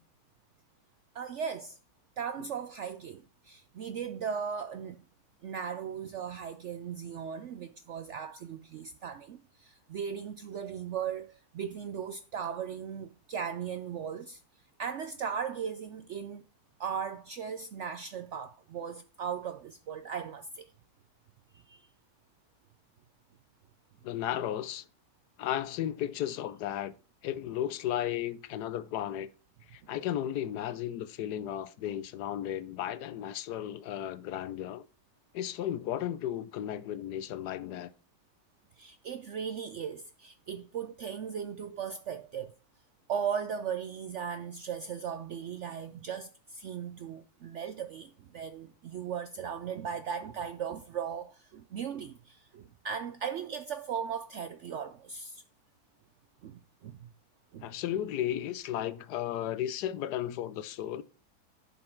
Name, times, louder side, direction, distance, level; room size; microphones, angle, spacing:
voice 1, 1.1-1.8 2.2-5.0 5.4-14.4 14.8-16.4 16.8-20.7 21.5-21.9 38.8-42.5 43.1-55.4 56.4-57.1 57.5-57.7, right 7 dB, 70° right, 0.6 m, -37 dB
voice 2, 24.0-24.8 25.4-26.9 27.2-29.3 29.7-34.8 35.3-37.9 57.6-61.0, left 11 dB, 75° left, 1.2 m, -34 dB
11.0 x 5.6 x 4.4 m
omnidirectional pair, 1.8 m